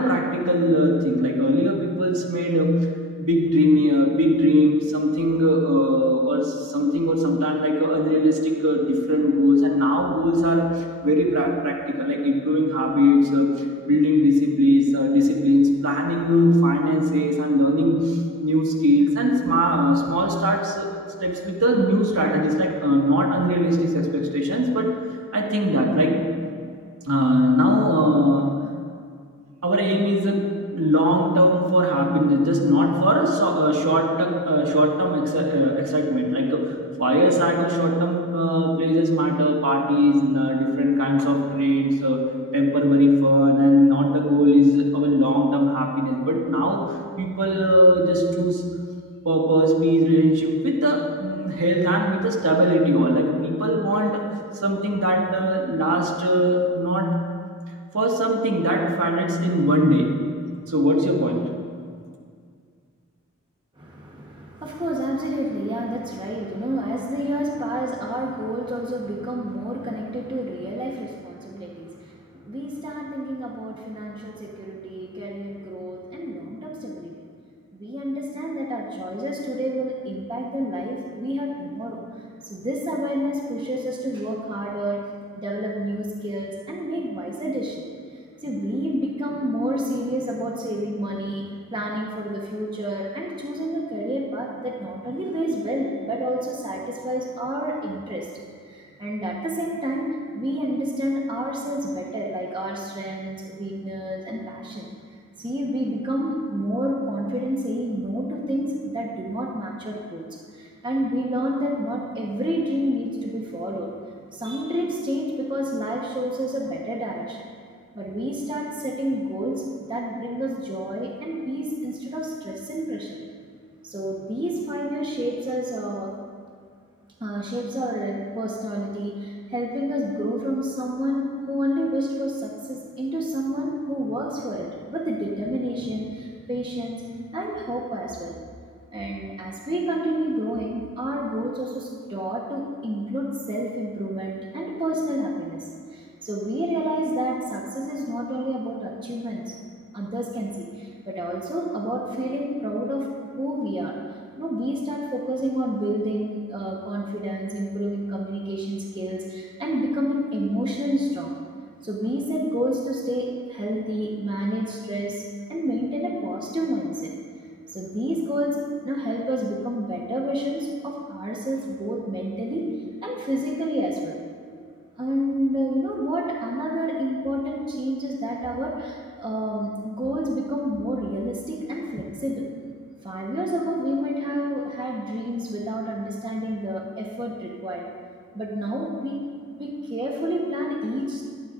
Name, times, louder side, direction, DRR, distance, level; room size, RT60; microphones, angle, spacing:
voice 1, 0.0-2.8 3.2-10.7 11.0-13.5 13.8-18.0 18.4-20.9 21.2-24.9 25.3-26.2 27.1-28.6 29.6-42.2 42.5-46.9 47.2-48.6 49.3-54.2 54.6-57.1 57.9-60.1 60.7-61.4, equal, 80° right, 0 dB, 1.8 m, -20 dB
voice 2, 63.8-77.1 77.7-82.0 82.4-85.0 85.3-87.8 88.1-98.3 98.6-100.1 100.3-104.9 105.4-110.3 110.5-113.9 114.3-117.4 117.9-119.6 119.9-123.2 123.8-126.1 127.2-137.0 137.3-138.3 138.9-145.6 145.9-149.6 149.9-153.9 154.4-161.3 161.8-167.1 167.7-168.6 168.8-172.6 173.0-174.2 175.0-182.4 183.0-187.8 188.3-189.2 189.5-191.2, equal, 20° right, -2 dB, 1.1 m, -29 dB
21.5 x 10.5 x 2.5 m, 2.1 s
head